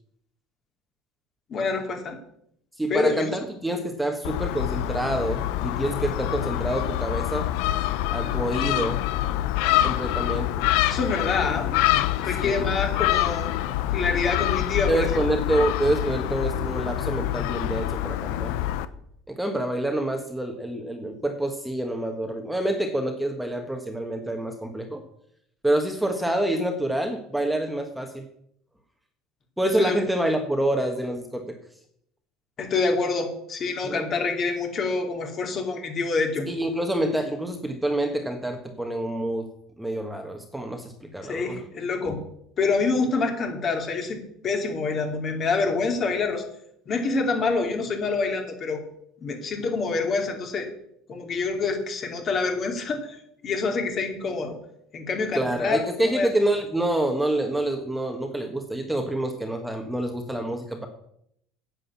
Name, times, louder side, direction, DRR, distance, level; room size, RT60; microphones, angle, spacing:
voice 1, 1.5-2.2 2.9-3.2 10.9-11.7 12.2-13.5 13.9-15.1 29.8-30.0 32.6-36.5 41.2-42.2 42.6-46.5 46.9-48.8 49.2-50.7 51.1-54.6 54.9-56.3, left 4 dB, 40° left, 4 dB, 2.8 m, -26 dB
voice 2, 2.8-7.5 8.1-9.0 9.8-10.7 12.4-12.7 14.9-18.6 19.3-25.0 25.6-28.2 29.6-31.6 33.8-34.1 36.5-39.5 39.8-41.6 42.0-42.2 55.3-60.9, right 1 dB, 5° right, 4 dB, 1.5 m, -27 dB
Gull seagull, 4.2-18.8, left 13 dB, 80° left, 0.8 m, -26 dB
10.0 x 8.0 x 8.4 m, 0.71 s
supercardioid pair, 120°, 0 cm